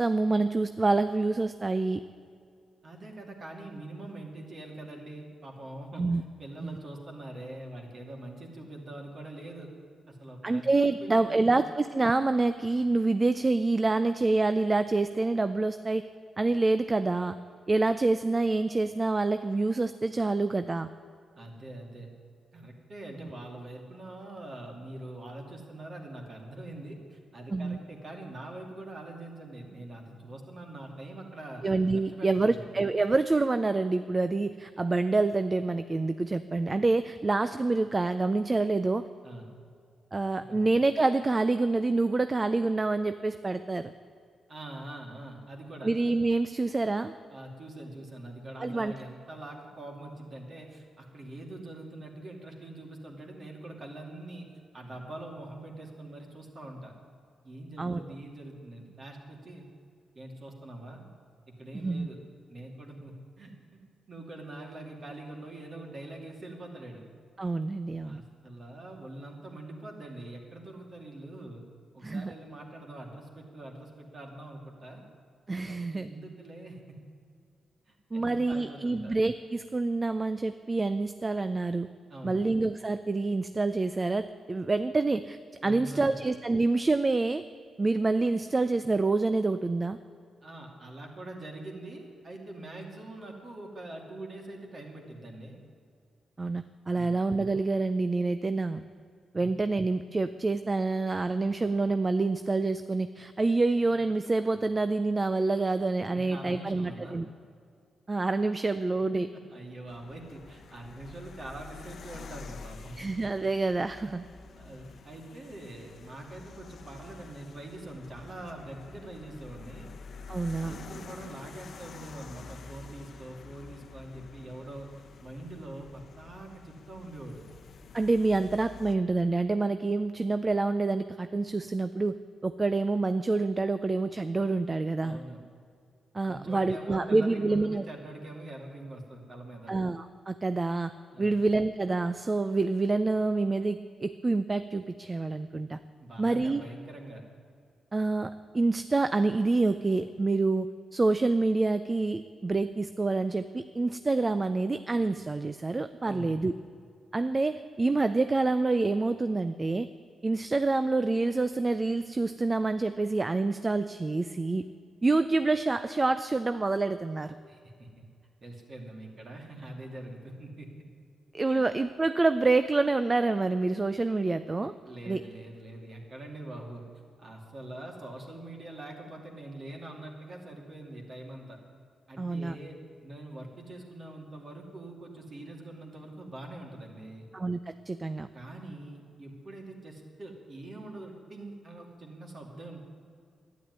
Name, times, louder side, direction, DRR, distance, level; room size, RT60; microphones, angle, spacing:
voice 1, 0.0-2.0 6.0-6.2 6.6-6.8 10.4-16.0 16.4-17.4 17.7-20.9 23.2-23.3 27.5-27.8 31.6-39.1 40.1-43.9 45.8-47.1 48.6-48.9 57.8-58.0 61.8-62.1 67.4-68.2 72.0-72.3 75.5-76.1 78.1-81.9 82.2-87.4 87.8-90.0 96.4-98.8 99.3-107.3 108.1-109.3 113.0-114.2 120.3-120.8 127.9-132.2 132.4-135.2 136.1-137.9 139.7-140.9 141.2-145.8 146.2-146.6 147.9-156.5 157.1-159.9 160.2-164.6 165.0-167.3 171.3-174.7 175.1-175.2 182.2-182.5 187.3-188.3, right 3 dB, 25° right, 11 dB, 0.4 m, -27 dB
voice 2, 2.8-9.7 10.1-11.5 21.3-22.1 22.5-31.6 31.9-32.6 39.2-39.5 40.5-40.7 44.5-45.9 47.3-54.5 54.7-56.9 57.4-59.7 60.1-61.1 61.6-62.2 62.5-63.8 64.1-67.0 68.0-71.6 71.9-75.0 75.7-77.0 77.9-79.1 82.1-82.4 85.6-86.2 90.4-95.6 96.9-97.2 106.1-107.2 109.1-113.1 114.5-119.9 120.7-124.9 125.2-127.4 135.0-135.4 136.3-139.7 141.1-141.4 146.0-147.2 156.0-156.5 167.5-168.0 168.4-170.7 171.5-171.6 174.8-176.8 177.2-181.6 182.1-187.3 188.3-192.8, right 2 dB, 40° right, 2 dB, 2.6 m, -44 dB
sound 1, 109.9-129.0, left 4 dB, 60° left, 0.8 m, -48 dB
12.5 x 10.5 x 9.5 m, 2.2 s
cardioid pair, 120°, 0 cm